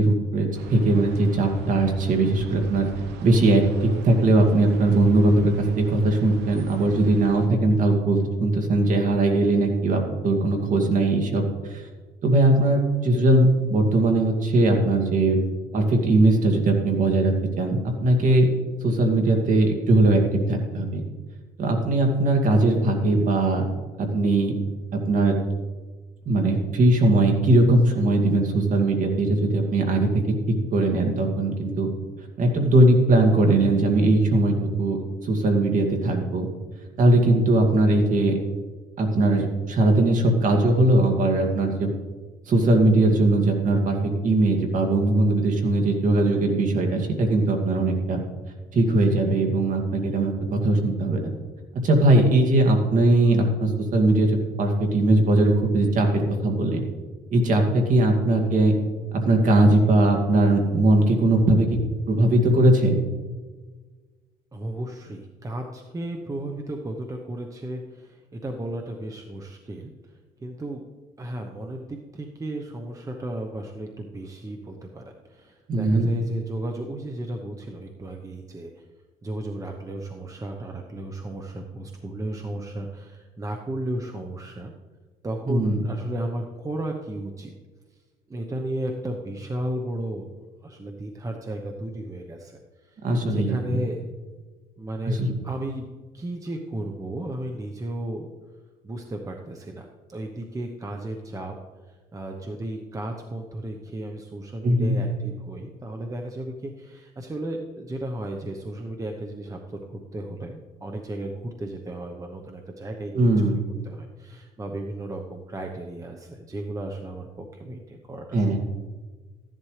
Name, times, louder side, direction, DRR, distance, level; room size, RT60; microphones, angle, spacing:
voice 1, 0.0-2.9 3.2-11.9 12.2-15.4 15.7-18.5 18.8-21.0 21.6-23.6 24.0-24.6 24.9-25.4 26.3-30.1 30.5-31.9 32.4-36.5 37.0-38.4 39.0-41.9 42.5-48.2 48.7-51.3 51.8-56.8 57.3-58.8 59.1-61.7 62.1-63.0 75.7-76.1 85.5-85.8 93.0-93.8 95.0-95.3 104.6-105.0 113.1-113.6 118.3-118.6, right 2 dB, 50° right, 2 dB, 2.2 m, -20 dB
sound 1, 0.5-7.5, right 4 dB, 85° right, 0.9 m, -39 dB
voice 2, 64.5-69.9 70.4-70.8 71.2-78.7 79.2-84.7 85.2-87.5 88.3-93.0 93.3-94.1 94.8-95.2 95.4-95.8 96.1-98.3 98.8-101.5 102.1-118.6, right 1 dB, 20° right, 3 dB, 0.9 m, -34 dB
14.5 x 11.0 x 3.3 m, 1.4 s
cardioid pair, 110°, 17 cm